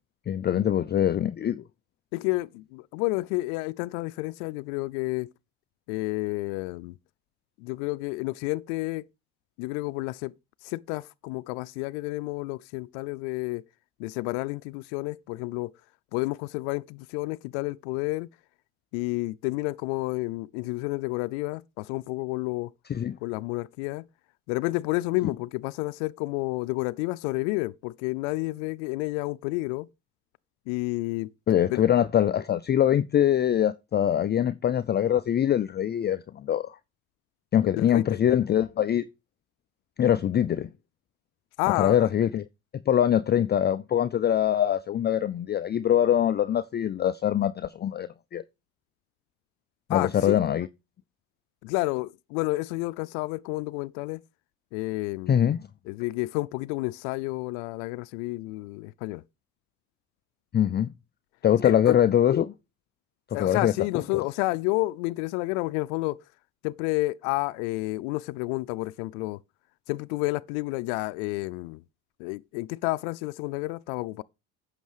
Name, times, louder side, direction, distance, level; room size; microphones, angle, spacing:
voice 1, 0.3-1.6 22.9-23.2 31.5-36.8 37.5-39.1 40.0-40.7 41.8-42.5 42.9-48.4 49.9-50.7 55.3-55.6 60.5-60.9 61.4-62.5 63.4-63.7, left 10 dB, 25° left, 0.4 m, -23 dB
voice 2, 2.1-5.3 5.9-7.0 7.6-9.0 9.6-10.3 10.6-13.6 14.0-15.7 16.1-18.3 18.9-22.7 23.2-24.1 24.5-29.9 30.7-31.3 31.7-31.8 37.8-38.2 41.6-42.1 49.9-50.4 51.6-54.2 54.7-55.3 55.9-59.2 61.6-62.0 63.3-66.2 66.6-69.4 69.9-71.8 72.2-74.2, left 22 dB, 85° left, 0.5 m, -30 dB
9.2 x 6.5 x 4.8 m
supercardioid pair, 90°, 41 cm